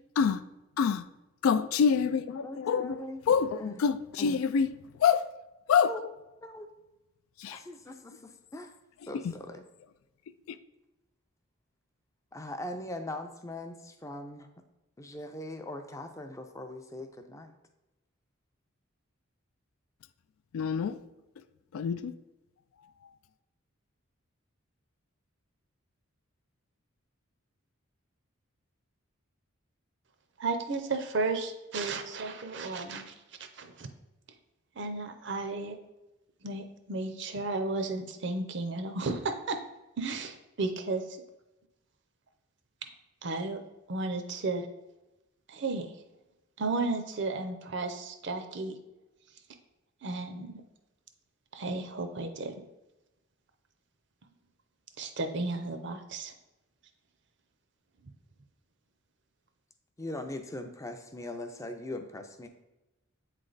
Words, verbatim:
Uh, uh, go Jerry. Woo, woo, go Jerry. Woo, woo. Yes. So silly. Uh, any announcements from Jerry or Catherine before we say goodnight? Non, non, pas du tout. I did the first and the second one, and I made, made sure I wasn't thinking at all because I wanted to, hey, I wanted to impress Jackie, and I hope I did. Stepping out of the box. You don't need to impress me, Alyssa. You impress me.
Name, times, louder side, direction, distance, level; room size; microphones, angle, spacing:
voice 1, 1.4-3.0 3.3-4.7 5.0-5.2 5.7-5.9 7.4-7.6 9.2-9.3 20.5-20.9 21.7-22.1, left 6 dB, 80° left, 0.3 m, -26 dB
voice 2, 2.4-3.2 3.6-3.8 4.2-4.4 5.9-6.0 6.4-6.7 7.5-8.7 9.1-9.6 12.3-14.5 15.0-17.5 60.0-62.5, left 1 dB, 15° left, 0.4 m, -40 dB
voice 3, 30.4-33.1 33.6-33.9 34.8-35.8 36.4-39.6 40.0-41.0 43.2-43.6 43.9-44.7 45.5-45.9 46.6-48.8 50.0-50.5 51.5-52.5 55.0-56.3, right 3 dB, 55° right, 0.6 m, -33 dB
8.1 x 3.3 x 3.9 m
head